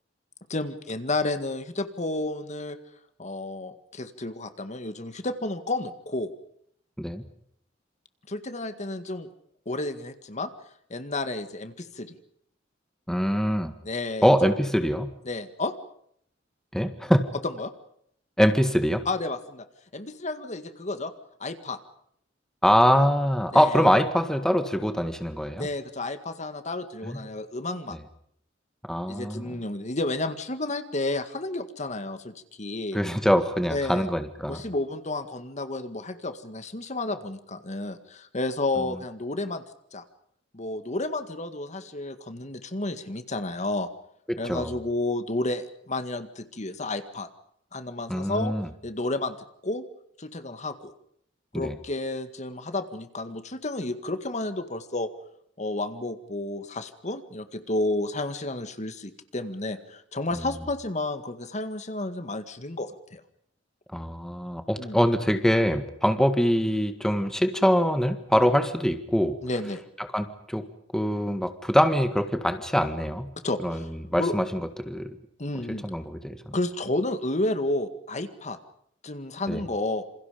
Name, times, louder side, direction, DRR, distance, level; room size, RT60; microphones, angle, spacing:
voice 1, 0.5-2.8 3.2-6.3 8.3-9.3 9.7-10.5 10.9-12.1 13.8-14.3 15.3-15.7 17.4-17.7 19.1-19.6 19.9-21.1 21.4-21.8 23.5-23.9 25.6-28.0 29.1-33.0 33.7-34.1 34.5-39.6 39.9-40.0 40.5-43.9 44.4-47.3 47.7-48.5 48.8-49.4 49.6-49.9 50.2-50.9 51.6-55.1 55.6-63.2 64.8-65.0 69.4-69.8 73.4-73.9 74.2-74.3 75.4-75.8 76.5-78.6 79.0-80.0, left 2 dB, 40° left, 10 dB, 1.9 m, -31 dB
voice 2, 13.1-13.7 14.2-15.1 16.7-17.2 18.4-19.0 22.6-25.7 27.0-27.2 28.9-29.6 32.9-34.6 44.3-44.7 48.1-48.7 51.5-51.7 63.9-69.4 70.0-70.6 70.9-73.3 73.6-73.8 74.1-75.2 75.8-76.5 79.5-79.6, equal, 5° left, 8 dB, 1.7 m, -24 dB
28.0 x 27.5 x 5.2 m, 0.69 s
head